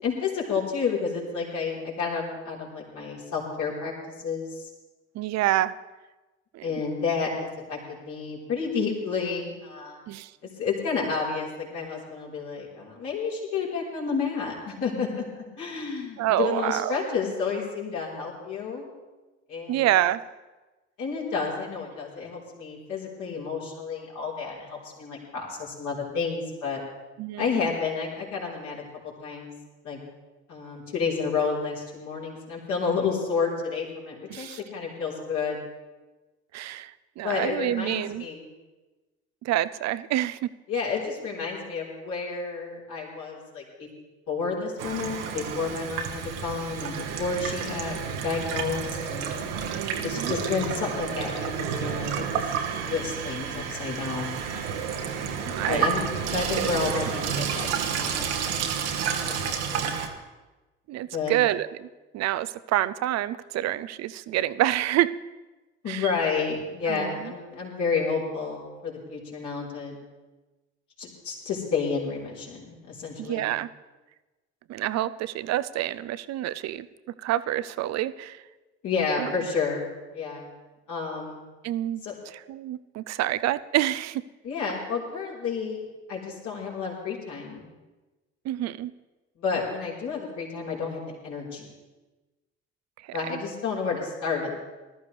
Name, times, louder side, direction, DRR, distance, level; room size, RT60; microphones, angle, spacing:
voice 1, 0.0-3.9 4.2-4.6 6.6-10.0 10.6-15.2 15.6-18.8 19.5-19.9 21.0-26.8 27.4-28.8 29.2-29.5 29.8-30.0 30.5-35.6 37.2-38.5 40.7-43.9 44.3-47.9 48.2-49.4 50.0-52.5 52.9-54.4 55.7-58.4 59.2-59.9 61.1-61.4 65.8-70.0 71.0-73.5 78.8-80.5 80.9-81.4 82.0-82.1 84.4-87.7 89.4-91.7 93.1-94.5, left 5 dB, 55° left, -3 dB, 4.2 m, -30 dB
voice 2, 5.1-5.7 6.5-6.7 10.1-10.3 16.2-17.1 19.7-20.2 27.2-27.7 34.3-34.6 36.5-38.2 39.4-40.4 49.7-50.3 55.4-55.9 56.6-57.0 60.9-61.9 62.1-65.1 65.9-66.1 66.9-67.3 73.2-73.7 74.7-76.9 77.2-78.4 79.2-79.3 81.6-84.2 88.4-88.9 93.0-93.4, right 14 dB, 50° right, 15 dB, 0.6 m, -28 dB
Water tap faucet / Sink (filling or washing), 44.8-60.1, right 7 dB, 75° right, 1.3 m, -30 dB
20.0 x 13.5 x 3.3 m, 1.2 s
figure-of-eight pair, 50°, 34 cm